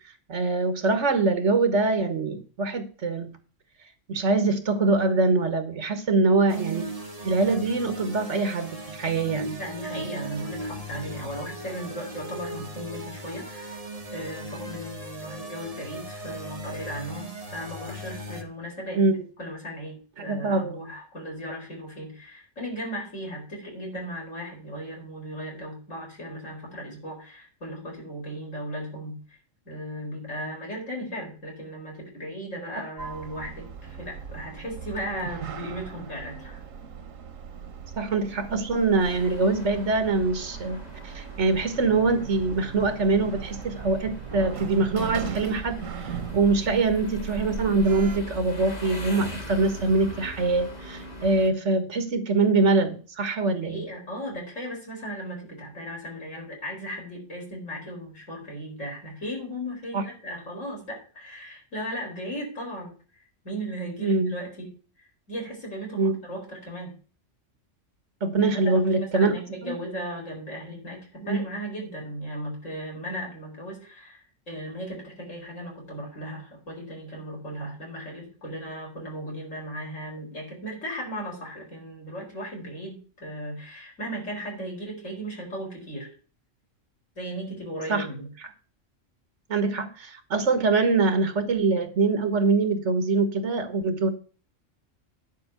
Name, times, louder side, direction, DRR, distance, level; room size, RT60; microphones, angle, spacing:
voice 1, 0.3-3.4 4.1-6.9 7.2-9.6 19.0-19.2 20.3-20.8 38.0-40.8 41.0-45.9 46.3-53.8 59.9-60.0 64.0-64.3 66.0-66.2 68.2-69.3 69.6-69.8 71.2-71.4 87.9-88.1 89.5-94.1, right 3 dB, 65° right, 8 dB, 1.9 m, -24 dB
sound 1, 6.5-18.4, right 1 dB, 30° right, 1.4 m, -37 dB
voice 2, 9.6-13.8 14.1-19.0 19.4-29.4 29.7-36.6 53.6-67.0 68.4-86.1 87.2-88.3, equal, 75° left, -1 dB, 4.9 m, -36 dB
Sliding door, 33.0-48.2, right 6 dB, 90° right, 1.4 m, -38 dB
sound 2, 39.0-51.5, left 1 dB, 35° left, 1.8 m, -42 dB
10.5 x 4.7 x 8.0 m, 0.39 s
omnidirectional pair, 1.3 m